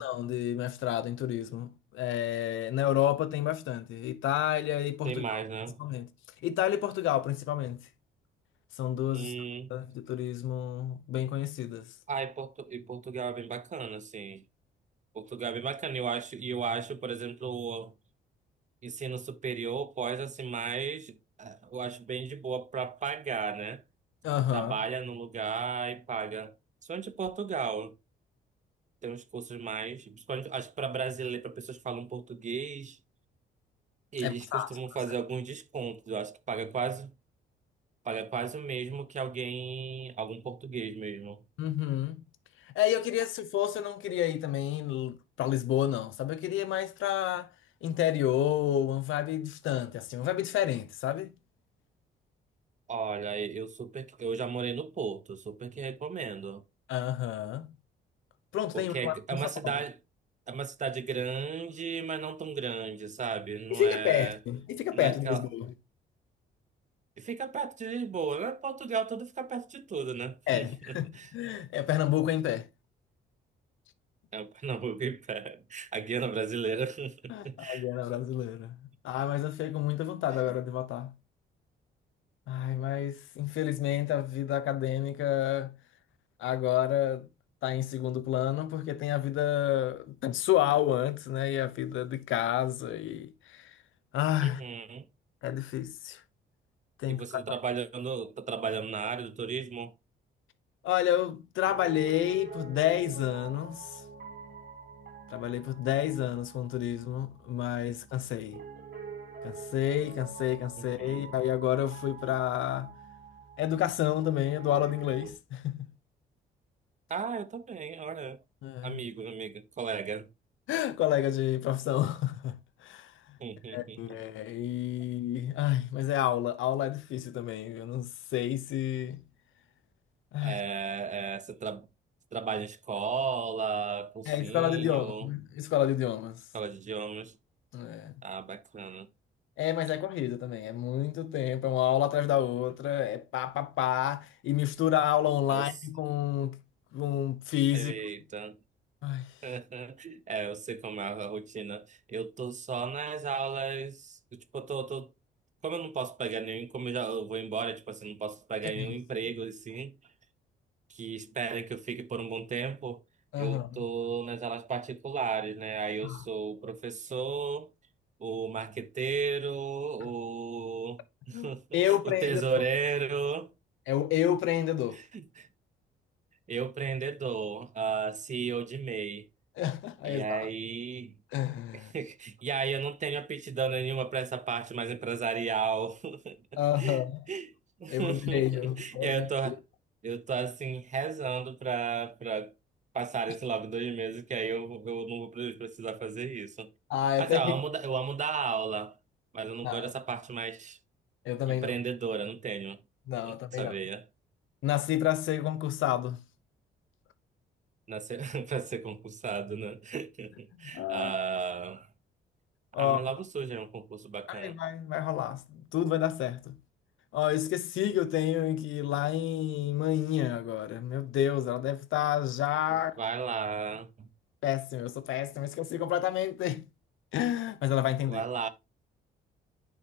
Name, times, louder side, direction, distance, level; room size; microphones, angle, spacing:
voice 1, 0.0-5.4 5.8-6.1 6.4-7.8 8.8-9.3 9.7-11.9 24.2-24.8 34.2-34.7 41.6-42.2 42.7-47.5 47.8-51.3 56.9-57.7 58.5-59.4 63.7-65.7 70.5-72.7 77.3-81.1 82.5-85.7 86.4-87.3 87.6-93.7 94.1-94.6 95.4-96.2 97.0-97.4 100.8-104.0 105.3-108.6 109.4-112.9 113.6-115.9 118.6-119.0 120.7-122.6 122.8-123.4 123.7-129.2 130.3-130.6 134.3-136.4 137.7-138.2 139.6-146.6 146.9-147.9 149.0-149.3 158.8-159.0 163.3-163.8 166.0-166.2 171.3-172.4 173.9-175.0 179.6-180.4 181.3-181.9 186.6-187.2 187.9-189.5 196.9-197.5 199.6-199.9 201.2-201.7 203.1-203.7 204.6-206.2 210.6-211.1 212.7-213.0 214.3-216.6 217.1-222.9 224.4-226.6 227.1-228.2, left 12 dB, 85° left, 0.8 m, -30 dB
voice 2, 5.0-5.8 9.1-9.7 12.1-14.4 15.1-17.9 18.8-23.8 24.5-26.5 26.9-27.9 29.0-33.0 34.1-37.1 38.0-41.4 52.9-56.6 58.7-60.0 60.5-64.4 64.9-65.5 67.2-71.3 74.3-77.9 94.4-95.0 97.1-99.9 111.0-111.2 117.1-118.4 118.8-120.3 123.4-124.2 130.4-131.9 132.3-135.3 136.5-137.3 138.2-139.1 145.5-145.7 147.7-148.6 149.4-155.1 155.6-159.9 160.9-163.0 163.4-167.7 168.2-173.5 174.9-175.5 176.5-179.3 180.0-181.1 181.7-186.4 186.8-187.0 187.3-187.5 187.8-188.5 188.8-189.6 190.0-192.5 192.9-196.7 197.2-198.9 199.3-200.8 201.5-202.8 203.2-204.0 207.9-211.9 212.8-214.6 222.7-224.1 228.1-228.5, right 6 dB, 35° right, 0.9 m, -35 dB
Piano, 101.6-115.3, right 5 dB, 55° right, 2.9 m, -46 dB
9.8 x 5.6 x 2.8 m
cardioid pair, 90°, 20 cm